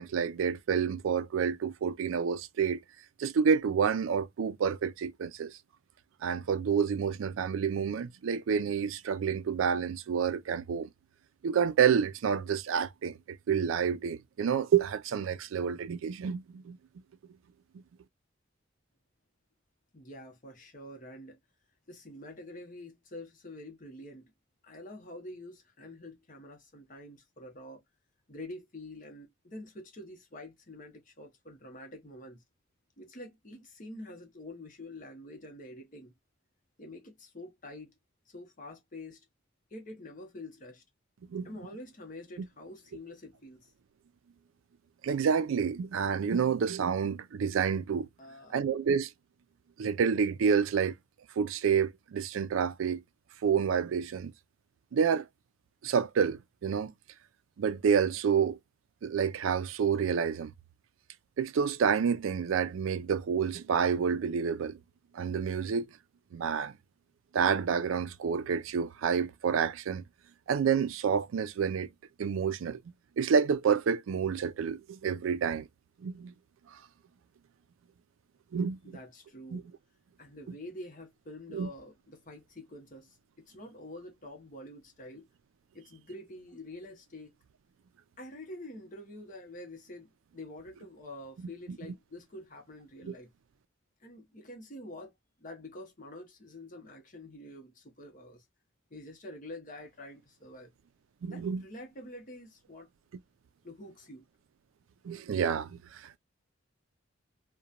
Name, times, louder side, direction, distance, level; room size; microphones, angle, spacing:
voice 1, 0.0-2.8 3.2-5.5 6.2-10.9 11.4-16.8 41.3-41.5 45.0-48.1 48.5-49.1 49.8-51.0 51.4-53.0 53.4-54.3 54.9-55.3 55.8-56.9 57.6-58.6 59.0-60.5 61.4-64.8 65.1-65.9 66.3-66.7 67.3-70.0 70.5-71.9 72.2-72.8 73.2-75.7 76.0-76.3 78.5-78.8 79.5-79.6 81.5-81.7 93.1-93.2 101.2-101.6 105.0-106.2, right 7 dB, 85° right, 0.4 m, -29 dB
voice 2, 19.9-21.4 21.9-24.3 24.6-27.8 28.3-32.4 33.0-36.2 36.8-37.9 38.3-39.2 39.7-40.8 41.4-43.7 48.2-48.6 78.8-79.7 80.2-85.3 85.7-87.3 88.2-90.1 90.3-93.3 94.0-95.1 95.4-98.4 98.9-100.7 101.3-102.9 103.6-104.3, left 1 dB, 40° left, 0.9 m, -47 dB
2.8 x 2.2 x 2.4 m
head